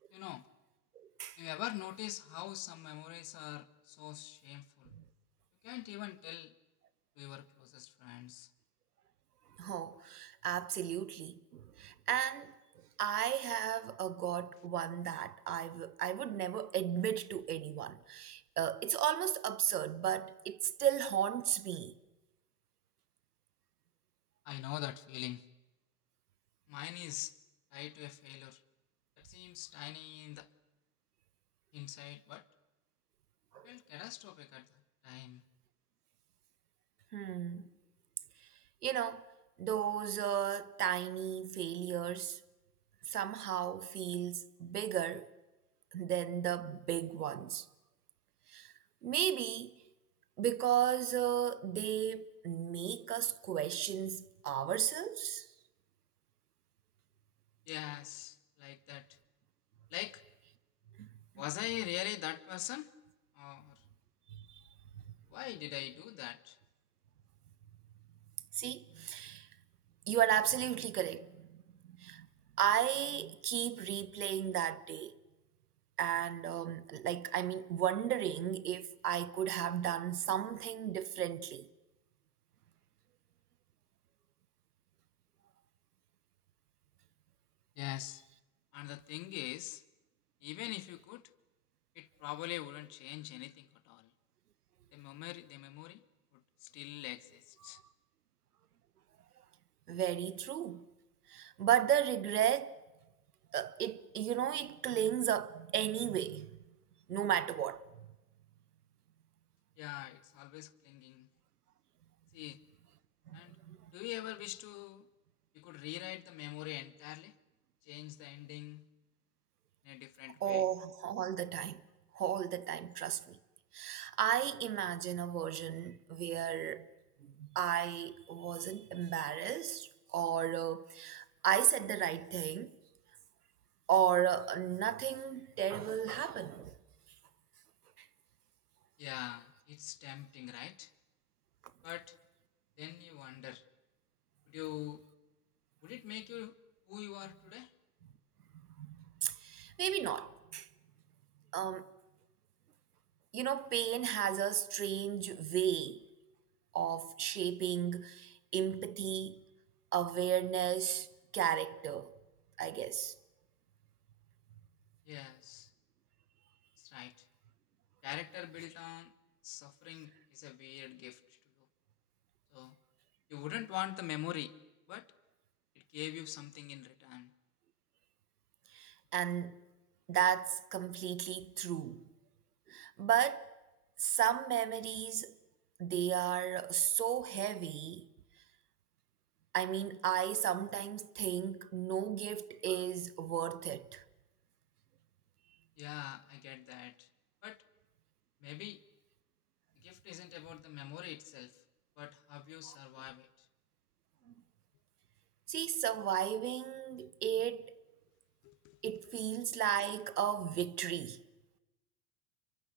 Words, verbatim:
You know, you ever notice how some memories are so shameful? You can't even tell to your closest friends. Oh, absolutely. And I have uh, got one that I w- I would never admit to anyone. Uh, it's almost absurd, but it still haunts me. I know that feeling. Mine is tied to a failure that seems tiny in the inside but felt catastrophic at the time. You know, those uh, tiny failures somehow feels bigger than the big ones. Maybe because uh, they make us question ourselves. Yes, like that. Like, was I really that person? Or why did I do that? See, you are absolutely correct. I keep replaying that day and, um, like, I mean, wondering if I could have done something differently. Yes. And the thing is, even if you could, it probably wouldn't change anything at all. The memory, the memory would still exist. Very true. But the regret, uh, it, you know, it clings up anyway, no matter what. Yeah, it's always clinging. See, and do you ever wish to you could rewrite the memory entirely, change the ending in a different way? Oh, all the time. All the time, trust me. I imagine a version where I wasn't embarrassed or uh, I said the right thing or uh, nothing terrible happened. Yeah, it's tempting, right? But then you wonder, would you would it make you who you are today? Maybe not. Um, you know, pain has a strange way of shaping empathy, awareness, character, I guess. Yes, that's right. Character built on suffering is a weird gift to you. So you wouldn't want the memory, but it gave you something in return. And that's completely true. But some memories, they are so heavy. I mean, I sometimes think no gift is worth it. Yeah, I get that. But maybe the gift isn't about the memory itself, but how you survive it. See, surviving it, it feels like a victory.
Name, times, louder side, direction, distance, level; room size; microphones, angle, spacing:
voice 1, 0.1-0.5 1.4-4.9 5.6-6.5 7.2-8.5 24.4-25.4 26.7-27.3 27.7-28.6 29.2-30.5 31.7-32.5 33.6-34.7 35.0-35.4 57.7-59.2 59.9-60.2 61.4-62.9 63.3-63.8 65.3-66.6 87.8-88.2 88.7-89.8 90.4-91.3 91.9-94.1 94.9-96.0 96.3-97.8 109.8-111.3 112.3-112.6 113.3-113.5 113.9-115.1 115.5-117.4 117.8-118.9 119.8-120.7 139.0-140.9 141.8-142.2 142.8-143.6 144.5-145.1 145.8-146.5 146.9-147.7 165.1-165.7 166.8-167.3 168.0-169.1 169.4-171.4 172.5-172.8 173.3-174.6 174.9-175.1 175.7-177.3 195.8-197.1 197.4-197.6 198.4-198.8 199.8-201.6 202.0-203.5 208.4-208.8, left 18 dB, 40° left, 1.3 m, -44 dB
voice 2, 0.9-1.4 4.9-5.0 9.6-12.5 13.0-21.9 33.5-33.7 37.1-37.7 38.8-39.2 39.6-42.4 43.1-45.3 45.9-47.7 48.5-48.7 49.0-49.7 50.4-55.5 61.0-61.1 64.3-64.6 68.5-69.5 70.1-71.6 72.0-72.3 72.6-75.2 76.0-81.7 99.9-100.8 101.3-102.8 103.5-106.5 107.1-107.8 113.3-113.4 113.7-113.9 120.4-121.8 122.1-123.4 123.7-126.9 127.2-132.8 133.9-136.8 138.0-138.1 148.8-150.7 151.5-151.9 153.3-156.0 156.7-159.4 159.9-161.1 161.3-162.1 162.6-163.1 178.7-179.5 180.1-182.0 182.7-183.5 184.0-185.3 185.8-188.1 189.5-194.0 202.6-202.8 204.3-204.4 205.5-207.7 208.8-211.2, right 10 dB, 70° right, 1.4 m, -34 dB
30.0 x 24.0 x 8.1 m
figure-of-eight pair, 90°, 47 cm